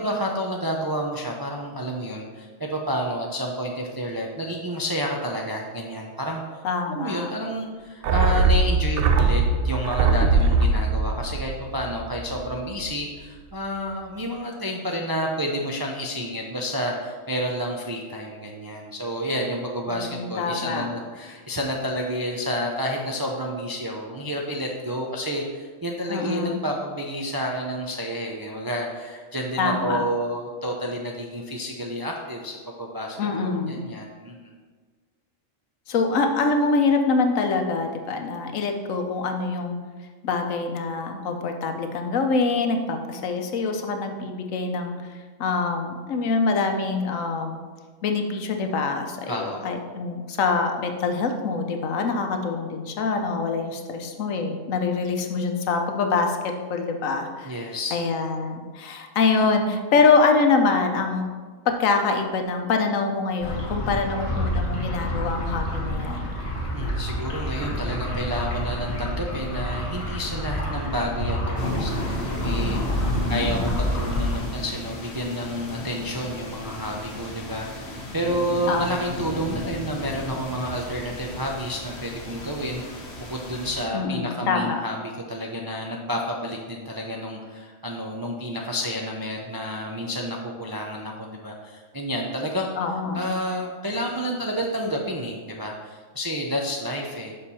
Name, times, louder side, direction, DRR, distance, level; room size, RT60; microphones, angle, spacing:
voice 1, 0.0-6.4 6.9-34.5 49.3-49.7 57.5-58.0 66.7-92.7 93.1-97.3, equal, 35° right, -1 dB, 0.3 m, -30 dB
voice 2, 6.6-7.3 19.9-20.9 26.1-26.6 29.6-30.0 33.2-33.8 35.9-39.8 40.2-44.9 45.4-47.6 48.0-57.6 57.9-61.3 61.7-66.3 73.3-73.8 78.7-78.9 83.9-84.8 92.8-93.3, left 4 dB, 80° left, 5 dB, 1.2 m, -25 dB
sound 1, 8.0-12.6 12.9-13.0, right 3 dB, 60° right, 0.7 m, -21 dB
sound 2, 63.4-74.4, equal, 25° left, 1.4 m, -28 dB
sound 3, 71.6-83.8, left 1 dB, 55° left, 1.5 m, -34 dB
6.8 x 5.5 x 4.2 m, 1.5 s
omnidirectional pair, 1.4 m